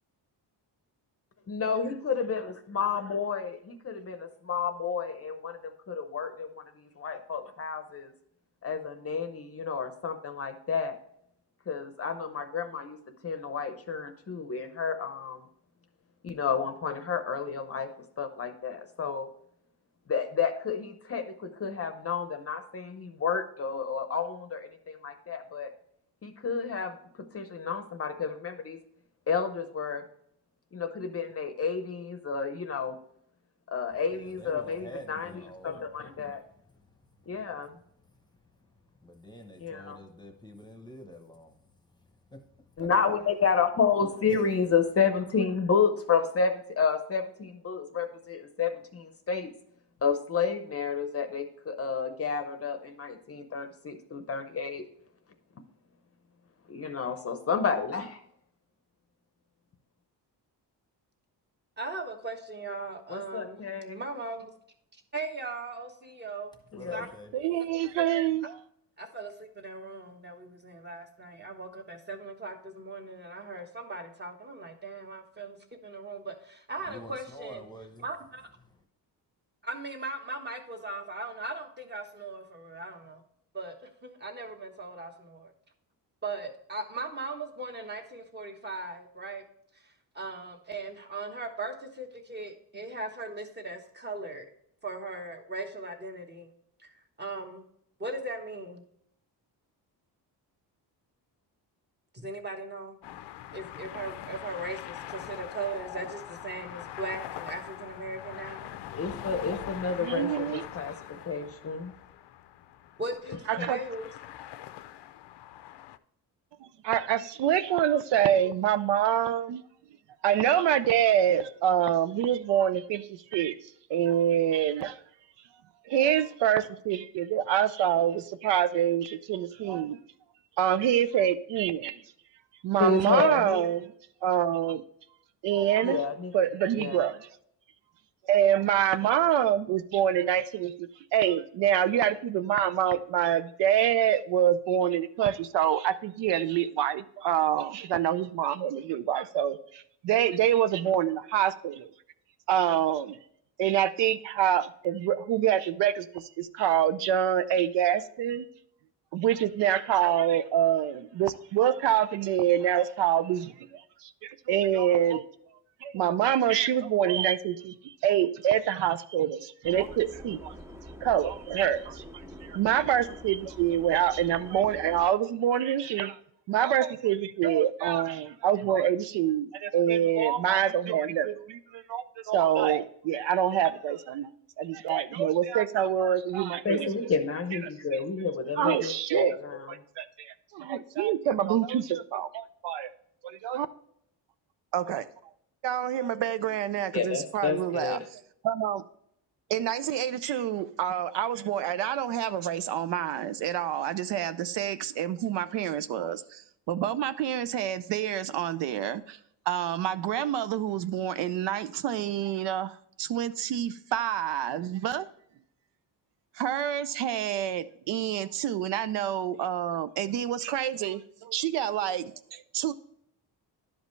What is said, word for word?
No, he could have been a small boy. He could have been a small boy, and one of them could have worked in one of these white folks' houses as a nanny, you know, or something like that. Cause I know my grandma used to tend the white children too, in her, um, you know, at one point in her earlier life and stuff like that. So that that could he technically could have known them. Not saying he worked or, or owned or anything like that, but he could have potentially known somebody. Because remember, these elders were, you know, could have been in their eighties or you know, uh, eighties They or was maybe the had to be nineties or something like older. that. Yeah, But then they you told know. us that people didn't live that long. Not when they got a whole series of seventeen books from seventeen, uh, seventeen books representing seventeen states of slave narratives that they uh, gathered up in nineteen thirty-six through thirty-eight. You know, so somebody lied. I have a question, y'all. What's up, Um, Kay? my mom was, hey y'all, O C O. What up, Sorry, Kay? Hey, I fell asleep in that room that we was in last night. I woke up at seven o'clock this morning and I heard somebody talking. I'm like, damn, I fell asleep in the room. But I had a You weren't question. snoring, was you? My, I mean, my, my mic was off. I don't know. I don't think I snored for real. I don't know. But I never been told I snored. But I, my mom was born in nineteen forty-five, right? Um, and on her birth certificate, it has her listed as colored for her racial identity. Um, what does that mean? Does anybody know? If if her if her race is considered colored, is that just the same as black or African American now? It's a, it's another racial misclassification. What did you I, say? It was I, I slick want to say my mom. I know my dad. Um, he was born in fifty-six, and his birth certificate that I saw was surprising. It was in Tennessee. Um, his had N. My His had mom, um, N, yeah, ne- but but yeah. Negro. And my mom was born in nineteen fifty-eight. Now you got to keep in mind, my my dad was born in the country, so I think he had a midwife. Um, because I know his mom had a midwife, so they they wasn't born in the hospital. Um, and I think how who got the records was is called John A. Gaston, which is now called um this was called the man, now it's called Weaver. And my mama, she was born in nineteen fifty-eight at the hospital, and they put C color for hers. My birth certificate, when I, and I'm born, and I was born in Tennessee. My birth certificate, um, I was born in eighty-two, and mine don't have nothing. So yeah, I don't have a race on mine. I just like, you know, what sex I was, and who my Tracy, we ancestors cannot hear you good. We hear whatever Oh you do in the shit! background. God, you tell my Bluetooth is off. Okay. Y'all don't hear my background now because Yeah, it's that's probably a that's little loud. good. Um, in nineteen eighty-two, uh, I was born, and I don't have a race on mine at all. I just have the sex and who my parents was. But both my parents had theirs on there. Um, my grandmother, who was born in nineteen twenty-five, hers had N too. And I know, um, and then what's crazy, she got like two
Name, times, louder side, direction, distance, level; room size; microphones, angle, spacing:
voice 1, 1.5-8.1 8.6-11.0 11.7-13.0 13.2-15.4 16.2-17.9 18.2-19.3 20.1-25.7 26.2-28.8 29.3-30.0 30.7-33.0 33.7-36.4 37.3-37.8 39.6-40.0 42.8-49.5 50.0-54.8 56.7-58.2 63.1-64.0 66.7-67.0 108.9-111.9 113.6-113.7 132.8-133.7 135.8-136.3 136.7-137.0 186.6-189.7 196.9-198.0, left 5 dB, 35° left, 0.7 m, -30 dB
voice 2, 34.1-35.9 39.0-41.6 42.3-43.1 44.1-44.4 66.7-67.3 76.9-78.0 78.6-78.7, equal, 10° left, 1.0 m, -47 dB
voice 3, 61.8-63.6 63.9-64.5 64.9-66.5 66.9-67.1 69.0-75.6 75.8-77.7 78.0-78.5 79.6-83.2 83.5-85.5 86.2-89.4 89.7-94.5 94.8-96.5 96.8-97.6 98.0-98.8 102.1-103.0 103.5-108.7 113.0-114.1, right 2 dB, 25° right, 1.2 m, -38 dB
voice 4, 67.3-68.6 110.0-110.6 113.5-113.8 116.6-119.6 120.2-123.6 123.9-125.0 125.9-130.0 130.6-132.0 132.6-133.8 134.2-134.8 135.4-136.0 136.3-137.3 138.3-151.9 152.5-153.2 153.6-158.4 159.1-165.2 165.8-170.5 171.0-172.0 172.5-176.2 176.5-184.3 184.6-186.9 188.6-189.4 189.7-192.9 193.2-193.7 194.7-195.0 195.6-198.0 198.4-198.8 199.5-209.2 209.5-215.1 216.4-222.7, right 11 dB, 80° right, 0.5 m, -26 dB
sound 1, 103.0-116.0, left 12 dB, 70° left, 0.5 m, -43 dB
Subway metro underground, 169.6-175.1, equal, 5° right, 0.5 m, -46 dB
11.0 x 5.2 x 3.2 m
cardioid pair, 145°, 42 cm